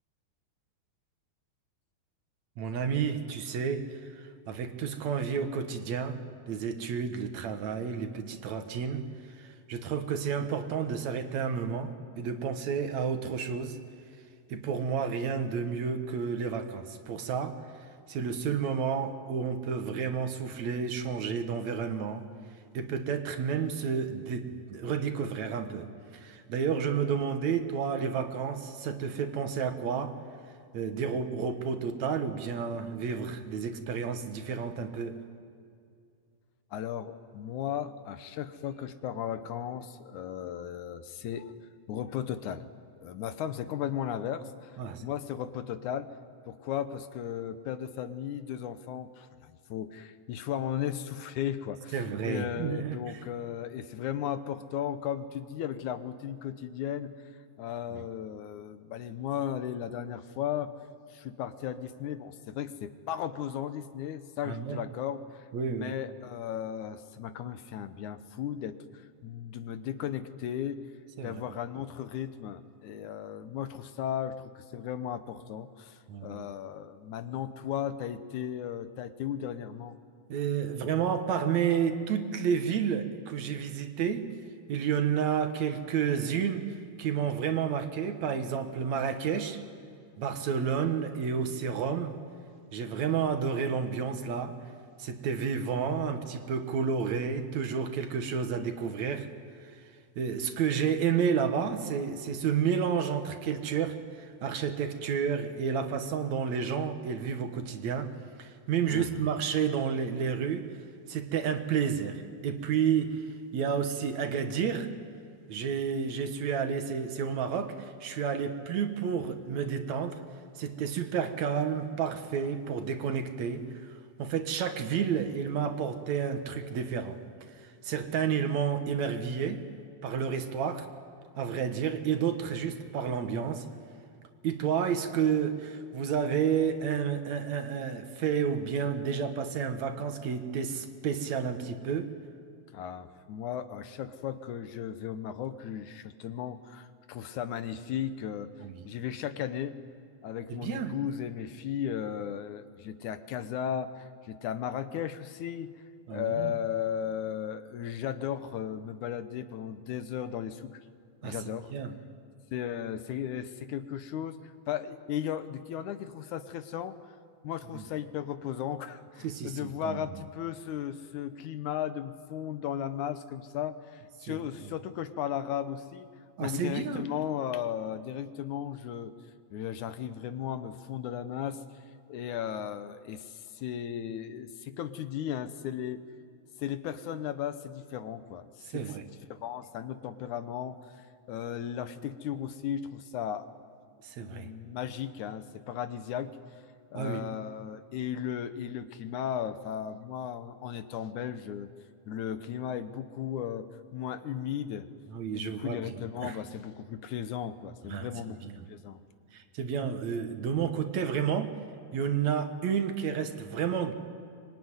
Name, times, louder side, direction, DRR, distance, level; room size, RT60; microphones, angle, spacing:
voice 1, 2.6-3.9 4.5-6.2 6.5-9.0 9.4-13.8 14.5-17.5 18.1-22.2 22.7-25.9 26.1-30.2 30.7-35.2 44.8-45.0 51.9-53.0 57.9-58.1 64.4-64.8 65.5-65.9 71.2-71.4 76.1-76.5 80.3-84.3 84.7-86.6 87.0-89.6 90.2-92.1 92.7-94.5 95.0-99.3 100.2-108.1 108.4-110.7 111.1-113.2 113.5-114.9 115.5-120.2 120.6-123.6 124.2-127.2 127.5-129.6 130.0-130.9 131.4-133.7 134.4-142.1 148.6-148.8 150.5-150.9 156.1-156.5 161.2-161.4 161.7-162.0 167.7-167.9 169.2-170.0 174.2-174.7 176.4-177.1 188.7-189.0 194.0-194.5 196.9-197.2 205.1-205.9 206.2-206.4 207.9-208.1 208.4-208.7 209.3-211.5 211.9-213.9, right 7 dB, 70° right, 7 dB, 2.5 m, -30 dB
voice 2, 36.7-41.5 41.9-42.7 43.0-44.7 45.0-46.1 46.5-57.1 57.6-60.7 61.1-70.8 71.2-80.0 108.9-109.3 142.7-148.5 148.9-149.8 150.2-155.7 156.1-160.7 161.2-161.7 162.5-167.0 167.4-176.1 176.4-179.1 179.5-181.6 182.1-186.0 186.6-188.8 189.3-193.5 194.2-196.4 196.9-201.7 202.1-203.7 203.9-204.9 205.3-208.4 208.7-209.0, left 10 dB, 80° left, 11 dB, 2.3 m, -36 dB
24.5 x 22.5 x 9.7 m, 2.3 s
omnidirectional pair, 3.5 m